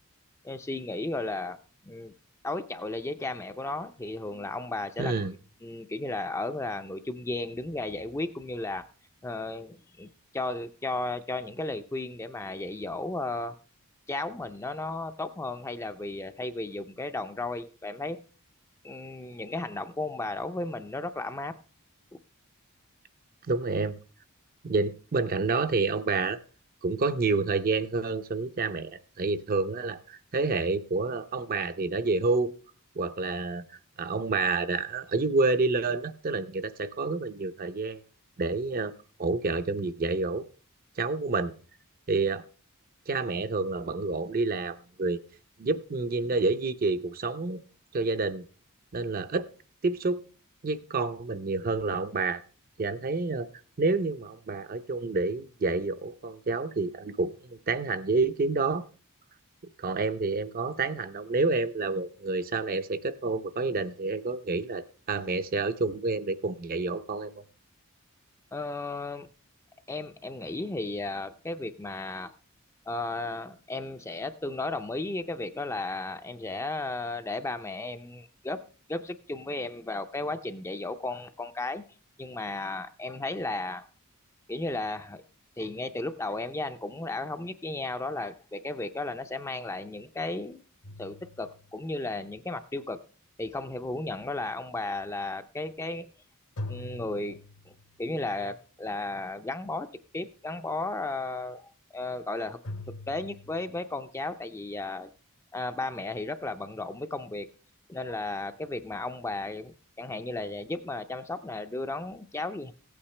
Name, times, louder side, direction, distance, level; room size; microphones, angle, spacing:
voice 1, 0.4-1.6 1.9-2.1 2.4-5.3 5.6-8.9 9.2-13.5 14.1-18.2 18.8-21.5 68.5-69.3 69.9-72.3 72.9-78.6 78.9-81.8 82.2-83.9 84.5-85.2 85.6-90.6 91.0-93.0 93.4-96.1 96.7-97.7 98.0-99.9 100.1-102.6 103.1-105.1 105.5-107.5 107.9-112.7, left 2 dB, 10° left, 0.4 m, -34 dB
voice 2, 5.0-5.3 23.5-24.0 24.6-26.4 26.8-32.5 33.0-33.6 34.0-38.0 38.4-38.9 39.2-40.5 41.0-41.5 42.1-42.4 43.1-45.2 45.6-47.6 47.9-48.4 48.9-49.5 49.8-50.2 50.6-52.4 52.8-53.5 53.8-58.8 59.8-67.4, right 3 dB, 40° right, 0.5 m, -28 dB
sound 1, 90.8-92.0 96.6-98.1 102.6-103.8, left 2 dB, 60° left, 0.9 m, -42 dB
16.0 x 8.6 x 3.2 m
head